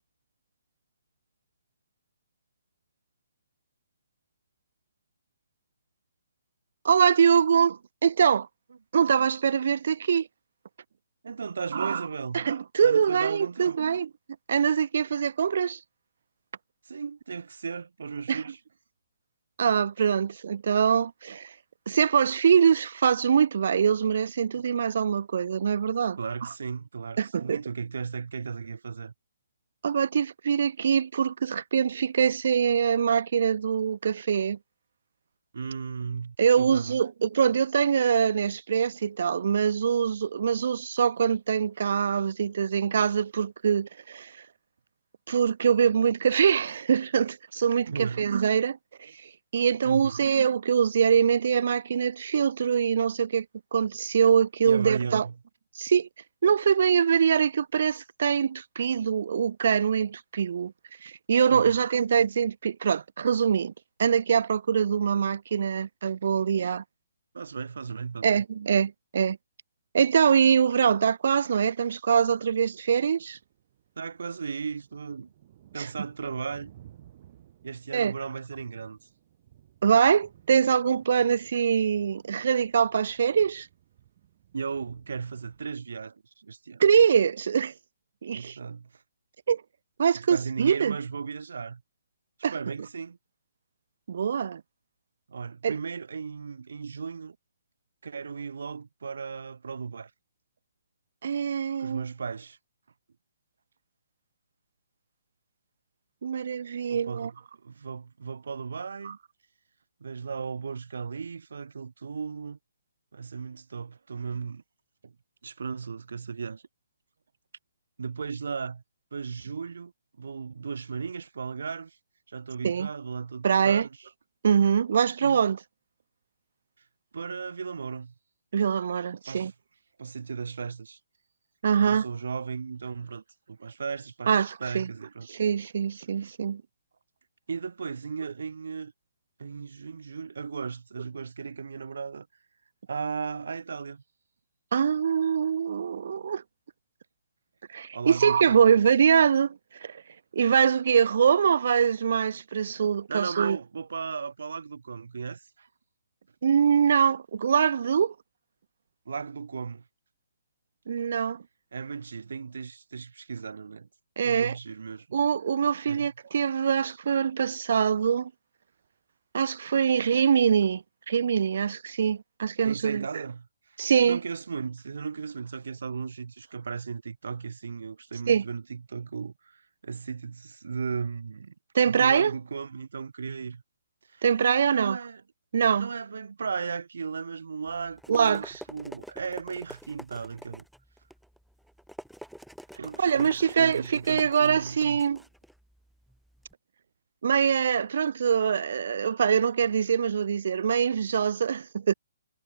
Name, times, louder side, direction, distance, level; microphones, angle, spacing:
voice 1, 6.8-8.5 8.9-10.3 11.7-12.0 12.3-14.1 14.5-15.8 18.3-18.4 19.6-21.5 21.9-26.5 27.2-27.6 29.8-34.6 36.4-44.3 45.3-53.5 53.7-55.3 55.7-56.1 56.4-60.7 61.0-63.7 64.0-66.8 68.2-69.4 69.9-73.4 75.8-75.9 77.9-78.1 79.8-83.7 86.8-87.7 88.2-88.6 89.5-89.6 90.0-91.0 92.4-92.6 94.1-94.6 95.6-95.7 101.2-102.1 106.2-107.3 109.0-109.1 122.6-122.9 123.4-123.9 124.4-125.6 128.5-129.5 131.6-132.0 134.3-134.9 135.3-136.6 144.7-146.4 147.7-150.0 150.3-153.6 156.4-158.1 160.9-161.4 164.2-164.6 165.1-168.3 169.3-173.2 173.8-174.2 178.3-178.4 181.7-182.3 184.2-185.0 185.5-185.9 188.1-188.5 193.0-195.2 197.2-201.9, right 7 dB, 60° right, 0.9 m, -24 dB
voice 2, 11.2-12.5 12.8-13.8 16.8-18.6 24.5-24.7 26.2-29.1 35.5-37.0 47.9-48.3 49.8-50.2 54.6-55.3 61.5-61.8 67.3-68.4 74.0-75.3 75.7-76.7 77.6-79.0 84.5-86.8 88.3-89.0 90.1-91.8 92.5-93.2 95.3-97.4 98.0-100.1 101.8-102.6 106.9-107.4 107.6-109.2 110.0-112.6 113.1-114.6 115.0-115.1 115.4-116.6 118.0-118.8 119.1-119.9 120.2-122.0 122.3-124.0 125.2-125.4 127.1-128.1 129.3-129.5 130.0-131.0 131.8-134.3 134.6-135.3 136.2-136.3 137.5-138.9 139.4-142.3 142.9-144.0 147.9-148.7 153.1-155.7 159.1-159.8 161.7-163.9 164.2-165.2 165.9-166.1 172.6-173.5 174.0-181.5 181.8-183.6 184.1-184.2 184.7-185.2 185.7-190.6 192.8-195.0, right 5 dB, 75° right, 1.2 m, -36 dB
sound 1, 72.7-85.7, right 12 dB, 40° right, 3.7 m, -58 dB
sound 2, 187.7-196.5, equal, ahead, 2.1 m, -47 dB
hypercardioid pair, 160°, 0 cm